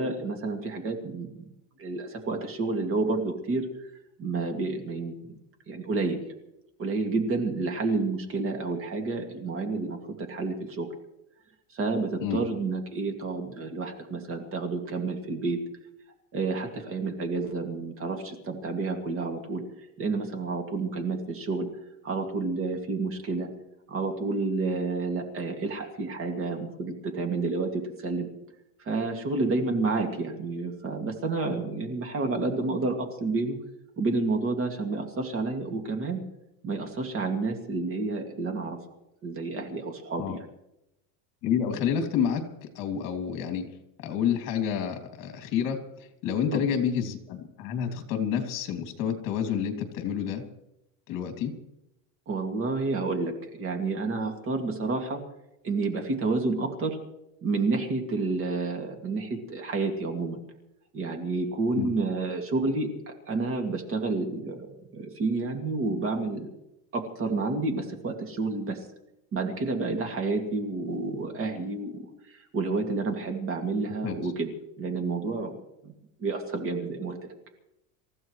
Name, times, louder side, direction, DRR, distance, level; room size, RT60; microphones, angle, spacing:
voice 1, 0.0-1.5 1.8-3.9 4.2-5.3 5.7-6.2 6.8-10.9 11.7-15.6 16.3-19.6 20.0-21.7 22.0-23.5 23.9-28.3 28.8-33.6 34.0-36.2 36.6-38.8 39.2-40.5 46.5-46.7 52.3-55.2 55.6-57.0 57.4-60.4 60.9-66.5 66.9-68.8 69.3-75.6 75.8-75.9 76.2-77.2, right 3 dB, 35° right, 4 dB, 2.3 m, -30 dB
voice 2, 41.4-43.6 44.0-45.8 46.2-50.4 51.1-51.5 61.8-61.9 74.0-74.1, left 8 dB, 55° left, 5 dB, 2.8 m, -29 dB
27.5 x 15.0 x 3.2 m, 0.86 s
cardioid pair, 170°, 38 cm